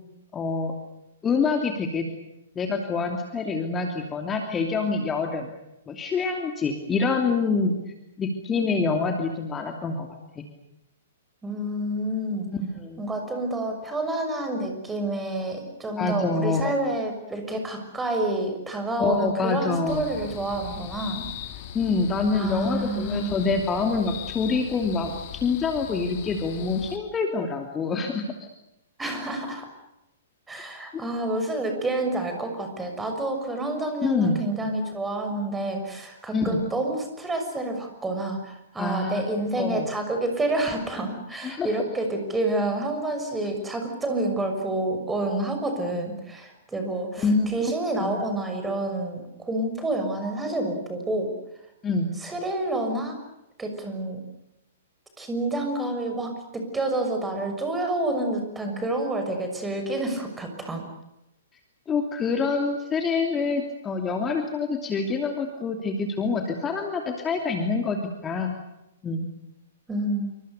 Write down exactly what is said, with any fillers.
어 음악이 되게 내가 좋아하는 스타일의 음악이거나 배경이 여름, 뭐 휴양지 이런 느낌의 영화들이 좀 많았던 것 같아. 음. 음. 뭔가 좀 더 편안한 느낌의 좀 더 맞아. 우리 삶에 이렇게 가까이 다가오는 어, 그런 맞아. 스토리를 좋아하는구나. 음, 나는 영화를 아. 보면서 내 마음을 막 졸이고 막 긴장하고 이럴 게 너무 힘들더라고. 아, 무슨 느낌인지 알 것 같아. 나도 그런 장면은 음, 굉장히 좋아하는데 가끔 음. 너무 스트레스를 받거나 아, 내 아, 인생에 어. 자극이 필요하다. 이렇게 느끼면 한 번씩 자극적인 걸 보곤 하거든. 이제 뭐 음, 귀신이 그렇구나. 나오거나 이런 공포 영화는 사실 못 보고 음, 스릴러나 이렇게 좀 긴장감이 막 느껴져서 나를 쪼여오는 듯한 그런 걸 되게 즐기는 것 같아. 또 그런 스릴을 어, 영화를 통해서 즐기는 것도 되게 좋은 것 같아. 사람마다 차이가 있는 거니까. 음. 음.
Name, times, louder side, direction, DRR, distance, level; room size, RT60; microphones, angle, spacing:
voice 1, 0.3-0.7 1.2-2.0 2.5-5.5 5.9-7.7 8.2-10.1 10.4-10.5 12.6-13.0 16.0-16.7 19.0-20.1 21.7-28.5 29.0-29.1 34.0-34.4 36.3-36.6 38.8-39.3 39.6-39.9 41.4-41.7 47.2-48.2 51.8-52.1 61.9-68.5 69.0-69.3, left 4 dB, 15° left, 4 dB, 2.8 m, -26 dB
voice 2, 11.4-12.5 13.0-21.3 22.3-23.3 29.0-29.7 30.5-51.3 52.2-53.2 53.6-54.2 55.2-60.8 69.9-70.3, right 2 dB, 10° right, 5 dB, 6.4 m, -28 dB
sound 1, 19.9-27.0, left 10 dB, 45° left, 2.5 m, -39 dB
28.0 x 25.0 x 6.8 m, 0.90 s
figure-of-eight pair, 115°, 0 cm